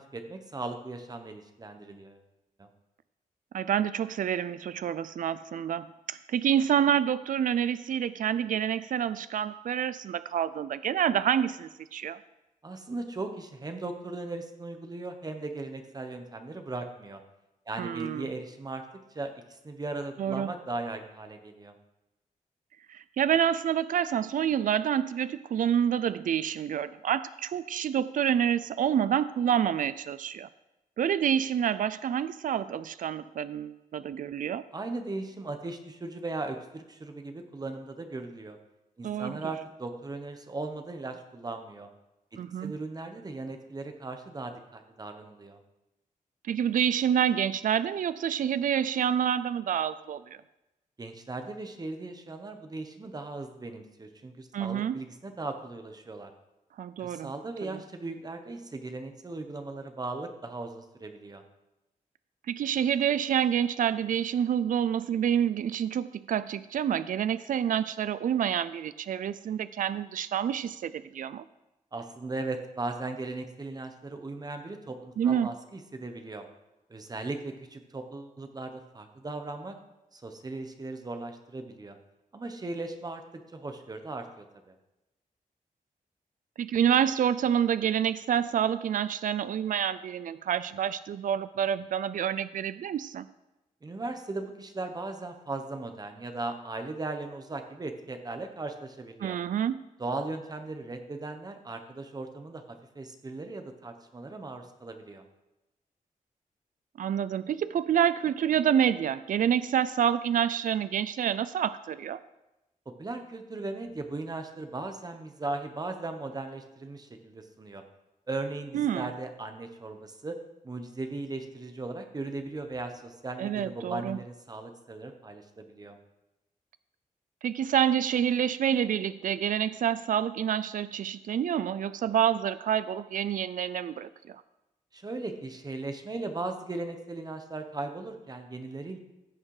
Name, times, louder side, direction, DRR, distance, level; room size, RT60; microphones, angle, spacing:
voice 1, 0.0-2.2 2.6-2.7 12.6-17.2 17.7-18.8 19.1-21.7 34.7-38.6 39.0-41.9 42.6-45.6 51.0-56.3 57.0-61.4 71.9-76.5 76.9-79.8 80.1-82.0 82.3-84.7 93.8-99.4 100.0-105.2 113.0-117.8 118.3-120.4 120.6-126.0 134.9-139.0, right 2 dB, 30° right, 6 dB, 1.1 m, -38 dB
voice 2, 3.5-12.2 17.8-18.3 20.2-20.5 22.9-30.5 31.0-34.6 39.0-39.4 42.4-42.7 46.5-50.4 54.5-55.0 56.8-57.3 57.6-57.7 62.5-71.4 75.2-75.5 86.6-93.3 99.2-99.8 107.0-112.2 118.7-119.1 123.4-124.2 127.4-134.4, right 9 dB, 70° right, 15 dB, 0.4 m, -28 dB
15.5 x 6.5 x 4.9 m, 0.97 s
wide cardioid pair, 170°, 14 cm